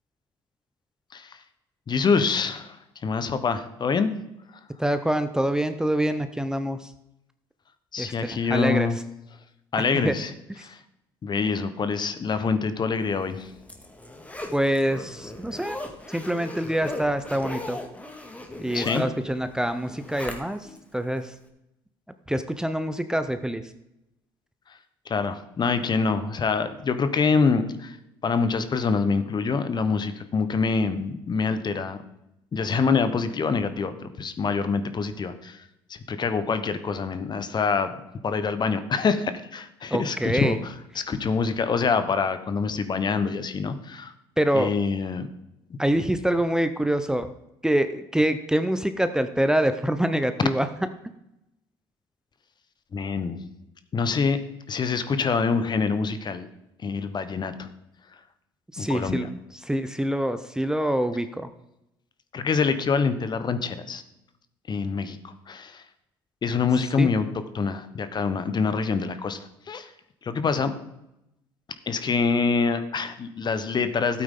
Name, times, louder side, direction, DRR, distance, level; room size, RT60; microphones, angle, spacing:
voice 1, 1.9-2.8 3.0-4.1 7.9-9.0 9.7-10.3 10.6-10.8 11.2-13.5 18.7-19.1 25.0-28.0 28.2-32.0 32.5-37.9 38.2-44.1 44.5-45.3 45.7-45.8 52.9-53.4 53.9-54.4 54.7-56.5 56.8-57.7 58.8-59.3 62.3-64.0 64.7-65.8 66.4-67.3 67.5-69.9 70.2-70.7 71.9-74.2, left 5 dB, 35° left, 11 dB, 1.1 m, -25 dB
voice 2, 4.8-6.9 8.0-8.9 9.9-10.1 14.5-15.8 16.1-17.8 18.6-20.7 20.9-21.3 22.3-23.6 39.9-40.6 44.4-44.7 45.8-47.3 47.6-50.7 58.7-59.3 59.6-61.5 67.0-67.1, right 1 dB, 5° right, 10 dB, 0.7 m, -25 dB
Zipper (clothing), 13.2-20.8 21.2-21.3, left 1 dB, 10° left, 1.8 m, -38 dB
12.5 x 8.7 x 3.8 m, 0.86 s
hypercardioid pair, 65°, 12 cm